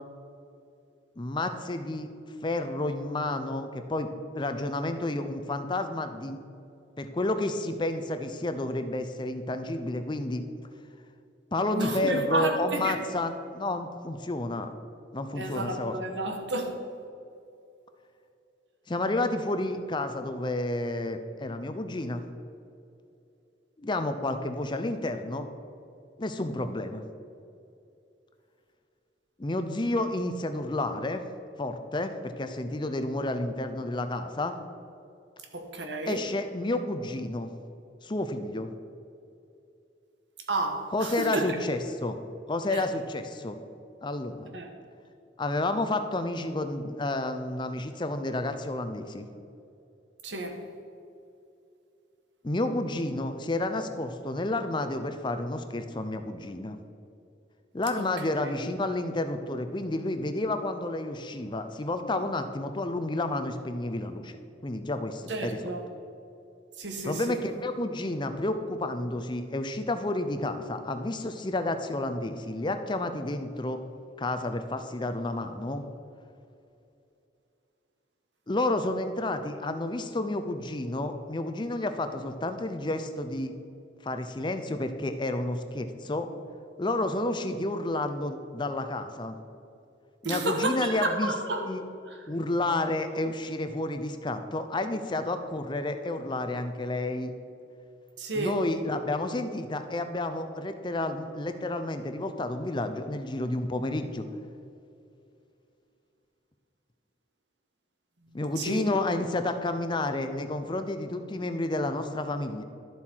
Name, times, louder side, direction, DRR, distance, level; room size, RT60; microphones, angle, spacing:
voice 1, 1.2-2.1 2.4-4.1 4.3-6.4 7.0-10.4 11.5-14.7 15.1-16.0 18.9-22.2 23.8-25.5 26.2-27.0 29.4-31.2 31.6-34.6 36.1-37.5 38.0-38.7 40.9-42.2 42.5-43.6 44.0-44.5 45.4-49.3 52.4-56.8 57.7-64.4 64.6-65.7 67.0-73.8 74.2-75.8 78.5-83.5 84.0-86.3 86.8-89.3 90.2-91.3 91.7-91.8 92.3-97.3 98.3-104.3 108.3-112.6, left 2 dB, 25° left, 8 dB, 0.6 m, -30 dB
voice 2, 11.7-13.0 15.4-16.8 35.5-36.2 40.5-41.6 42.7-42.8 44.5-44.7 50.2-50.6 58.0-58.1 58.4-58.5 65.3-65.8 66.8-67.4 90.2-91.7 98.2-98.6 108.6-108.9, right 2 dB, 90° right, 4 dB, 1.4 m, -31 dB
12.0 x 7.4 x 4.6 m, 2.6 s
head